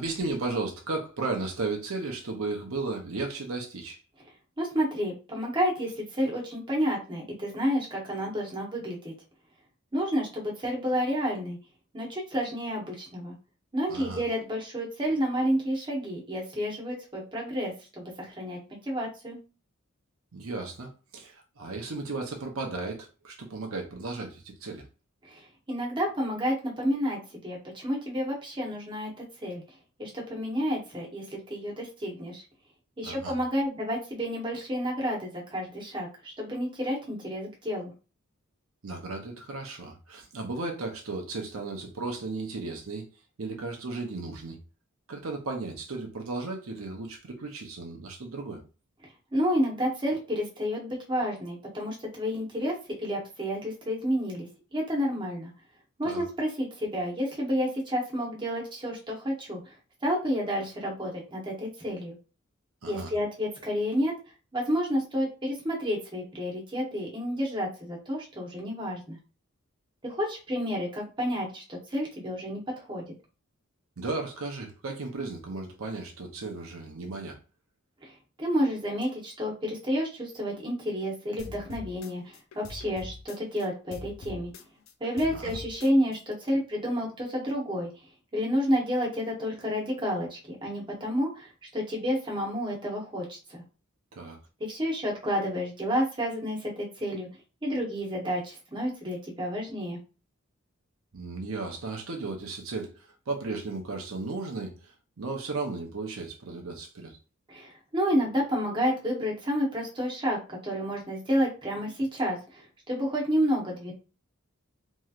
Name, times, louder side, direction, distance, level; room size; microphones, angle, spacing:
voice 1, 0.0-4.0 13.9-14.2 20.3-24.8 33.0-33.3 38.8-43.1 43.4-44.6 45.1-48.6 56.0-56.3 62.8-63.1 74.0-77.4 85.3-85.6 94.1-94.4 101.1-107.2, right 3 dB, 75° right, 0.7 m, -35 dB
voice 2, 4.6-9.1 9.9-11.6 11.9-13.3 13.7-19.4 25.2-29.6 30.0-32.4 33.0-37.9 49.3-55.5 56.0-59.7 60.0-62.1 62.9-64.1 64.5-69.2 70.0-73.0 78.0-78.1 78.4-84.5 85.0-87.9 88.3-91.5 91.7-93.6 94.6-97.3 97.6-100.0 107.5-113.9, equal, 25° right, 1.0 m, -30 dB
sound 1, 81.4-83.7 83.9-86.2, left 3 dB, 75° left, 0.5 m, -43 dB
3.1 x 2.8 x 2.4 m
head